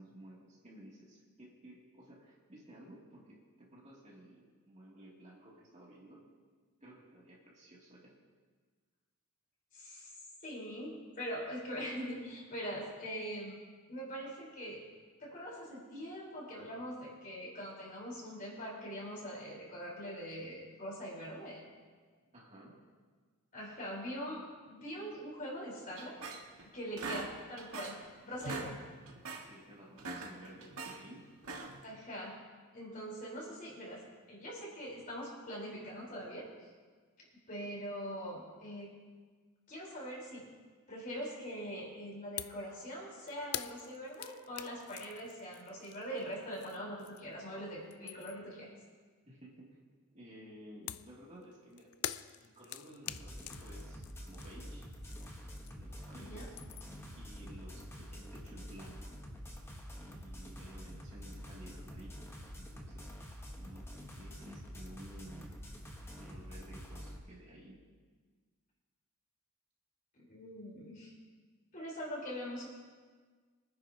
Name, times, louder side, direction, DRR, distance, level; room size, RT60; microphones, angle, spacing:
voice 1, 0.0-6.2 6.8-8.2 22.3-22.7 29.5-31.3 49.2-49.8 50.1-51.9 52.4-54.9 55.7-56.6 57.2-59.1 60.0-62.2 62.5-63.1 63.6-65.5 66.0-67.8, right 1 dB, 30° right, -5 dB, 2.7 m, -54 dB
voice 2, 9.7-10.1 10.4-13.5 13.9-14.8 15.2-21.6 23.5-24.4 24.7-26.2 26.7-28.0 28.2-28.7 31.8-32.3 32.7-34.0 34.3-36.5 37.5-38.9 39.7-40.4 40.9-48.7 56.2-56.5 70.3-71.1 71.7-72.7, equal, 40° left, -5 dB, 4.3 m, -42 dB
sound 1, 26.0-26.6 27.0-28.1 28.3-28.7 29.1-29.5 29.9-31.0 31.4-31.9, right 3 dB, 75° right, 1.6 m, -42 dB
sound 2, 42.4-42.7 42.9-47.4 47.8-48.5 50.9-56.0 56.2-57.0, left 12 dB, 75° left, 0.4 m, -45 dB
sound 3, 53.1-67.2, equal, 10° left, 1.1 m, -47 dB
24.5 x 10.0 x 2.9 m, 1.5 s
head